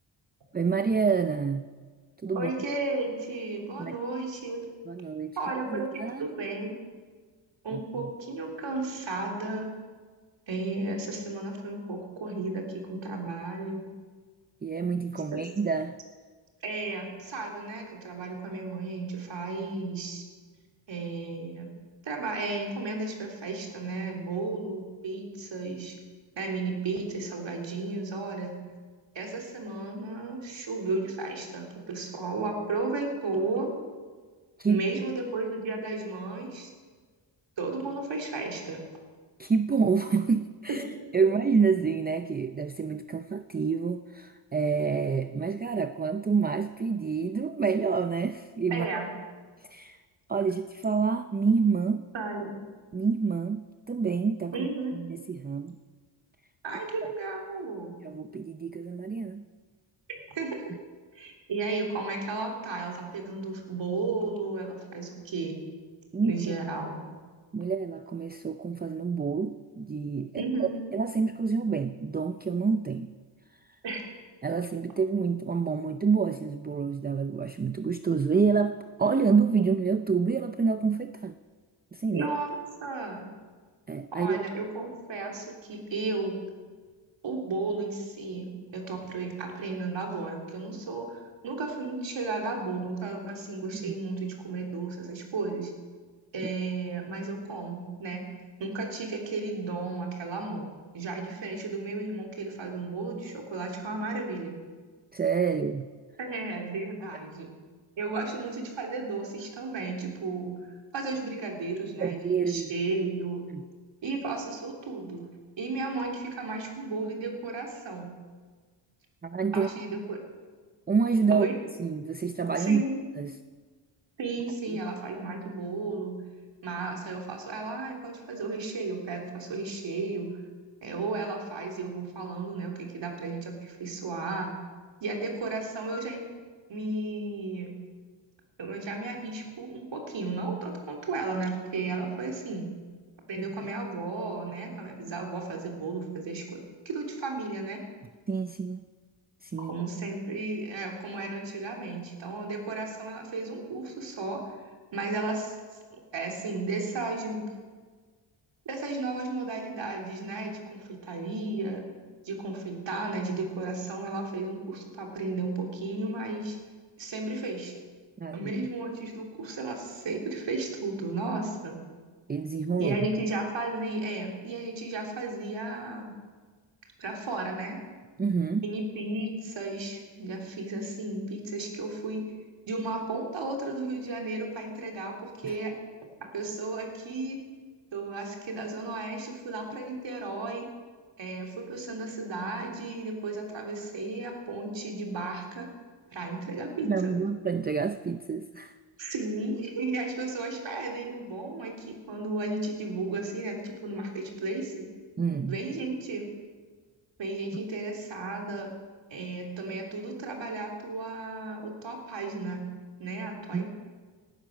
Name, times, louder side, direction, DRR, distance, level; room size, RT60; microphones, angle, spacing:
voice 1, 0.5-1.6 2.2-2.5 3.8-4.0 4.9-5.4 5.7-6.3 7.7-8.1 14.6-16.0 34.6-35.0 39.4-40.8 41.1-48.9 49.6-50.0 50.3-52.1 52.9-54.7 54.9-55.8 58.0-59.4 66.1-66.6 67.5-73.1 74.4-81.3 81.9-82.3 83.9-84.4 93.7-94.0 105.1-105.9 112.0-112.7 113.5-113.6 119.2-119.7 120.9-121.5 121.8-122.8 123.2-123.3 124.7-124.8 143.4-143.5 148.3-148.8 149.4-149.7 168.2-168.5 172.3-173.1 178.2-178.6 185.4-185.5 196.8-198.8 205.2-205.6 213.5-213.6, right 5 dB, 20° right, 9 dB, 0.5 m, -28 dB
voice 2, 2.4-4.6 5.4-6.7 7.6-9.7 10.5-13.9 15.3-15.4 16.6-20.2 20.9-21.7 22.0-25.9 26.4-28.6 29.2-33.7 34.7-36.7 37.6-38.8 40.7-40.8 48.7-49.1 52.1-52.5 54.5-54.9 56.6-58.0 60.1-60.6 61.1-65.6 66.2-67.0 70.4-70.8 73.8-74.0 82.1-83.3 84.1-86.4 87.2-95.7 96.3-98.2 98.6-104.6 106.2-107.5 108.0-113.5 114.0-115.3 115.6-118.1 119.5-120.2 121.3-121.5 122.6-123.0 124.2-126.2 126.6-130.3 130.8-134.5 135.0-136.2 136.7-137.7 138.6-142.7 143.3-146.6 146.9-147.8 149.6-154.4 154.9-155.6 156.1-157.4 158.7-161.8 162.3-166.6 167.0-167.7 168.3-171.8 172.8-176.1 177.0-177.8 178.6-182.2 182.7-185.7 186.3-187.4 187.9-190.7 191.2-195.7 196.1-197.1 199.0-204.9 205.5-206.3 207.2-208.7 209.1-212.6 213.0-213.7, right 3 dB, 65° right, 0 dB, 3.6 m, -34 dB
18.0 x 12.0 x 6.4 m, 1.5 s
wide cardioid pair, 120°, 47 cm